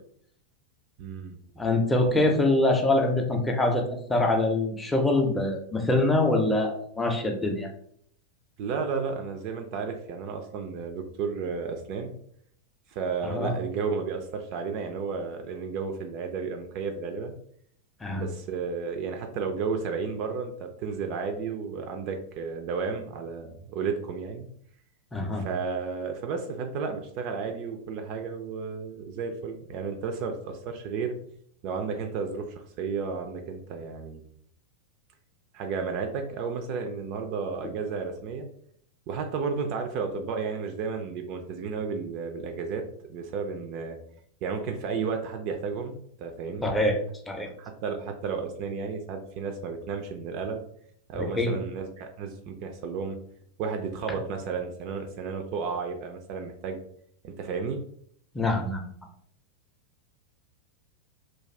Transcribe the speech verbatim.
مم. أنت وكيف الأشغال عندكم؟ في حاجة تأثر على الشغل ب- مثلنا ولا ماشية الدنيا؟ لا لا لا، انا زي ما انت عارف يعني انا اصلا دكتور اسنان. فلا أها. الجو ما بيأثرش علينا يعني، هو لان الجو في العياده بيبقى مكيف غالبا. آه. بس آه، يعني حتى لو الجو سبعين بره انت بتنزل عادي وعندك آه، دوام على اولادكم يعني. ف... أها. فبس فانت لا بتشتغل عادي وكل حاجه وزي الفل يعني، انت بس ما بتتأثرش غير لو عندك انت ظروف شخصيه، عندك انت يعني حاجه منعتك، او مثلا ان النهارده اجازه رسميه. وحتى برضو انت عارف الاطباء يعني مش دايما بيبقوا ملتزمين قوي بال... بالاجازات، بسبب ان يعني ممكن في اي وقت حد يحتاجهم، انت فاهمني. صحيح صحيح. حتى لو حتى لو اسنان يعني ساعات في ناس ما بتنامش من الالم، او مثلا أكيد. ناس ناس ممكن يحصل لهم واحد يتخبط مثلا سنانه سنانه تقع، يبقى مثلا محتاج، انت فاهمني. نعم نعم.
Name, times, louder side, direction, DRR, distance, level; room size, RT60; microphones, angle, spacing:
voice 1, 1.0-1.4 8.6-12.1 12.9-17.3 18.1-24.5 25.3-31.1 31.6-32.5 32.8-34.2 35.5-38.5 39.1-42.8 43.1-44.0 44.4-46.7 47.6-50.6 51.1-53.2 53.6-56.8 57.2-57.8, right 5 dB, 40° right, 5 dB, 0.3 m, -32 dB
voice 2, 1.6-7.7 13.2-13.6 18.0-18.3 25.1-25.4 46.6-47.0 47.3-47.5 51.4-51.6 58.3-58.8, left 2 dB, 10° left, 2 dB, 0.5 m, -24 dB
2.3 x 2.3 x 3.1 m, 0.65 s
figure-of-eight pair, 90°, 0 cm